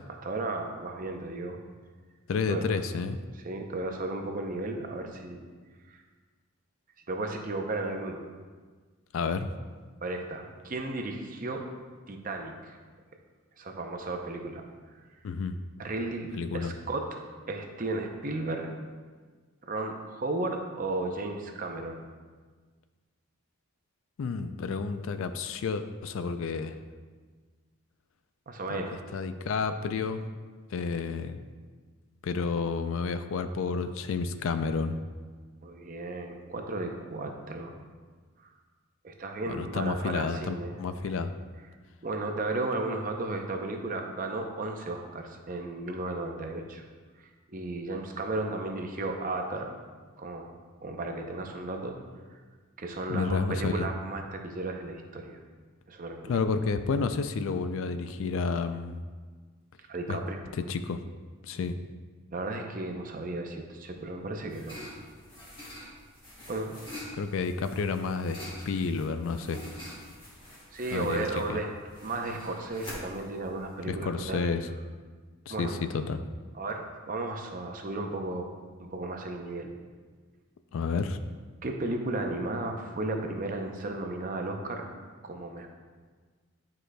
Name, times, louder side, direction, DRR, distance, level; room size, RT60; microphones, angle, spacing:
voice 1, 0.2-1.6 2.5-2.7 3.4-5.4 5.9-6.0 7.1-8.2 10.0-11.7 12.1-12.8 13.6-14.6 15.8-17.2 17.5-18.7 19.6-22.0 28.5-29.0 35.6-37.8 39.0-40.7 41.0-41.1 42.0-46.8 47.5-49.7 50.2-50.5 50.8-52.0 52.8-55.4 55.9-56.2 59.9-60.4 62.3-64.8 66.5-66.8 70.7-71.7 72.0-74.5 75.5-75.8 76.5-78.5 78.8-79.7 81.6-84.9 85.2-85.7, right 2 dB, 40° right, 3 dB, 0.6 m, -34 dB
voice 2, 2.3-3.2 9.1-9.5 15.2-15.6 16.3-16.7 24.2-26.7 28.7-28.8 29.1-30.2 30.7-31.4 32.2-35.0 39.5-41.3 53.1-53.9 56.3-59.0 60.1-60.2 60.7-61.0 61.4-61.8 67.2-69.6 70.9-71.6 73.8-74.7 75.5-76.2 80.7-81.2, left 4 dB, 65° left, 10 dB, 0.3 m, -30 dB
sound 1, 63.9-74.5, left 1 dB, 20° left, 1.2 m, -46 dB
10.0 x 4.8 x 2.2 m, 1.5 s
head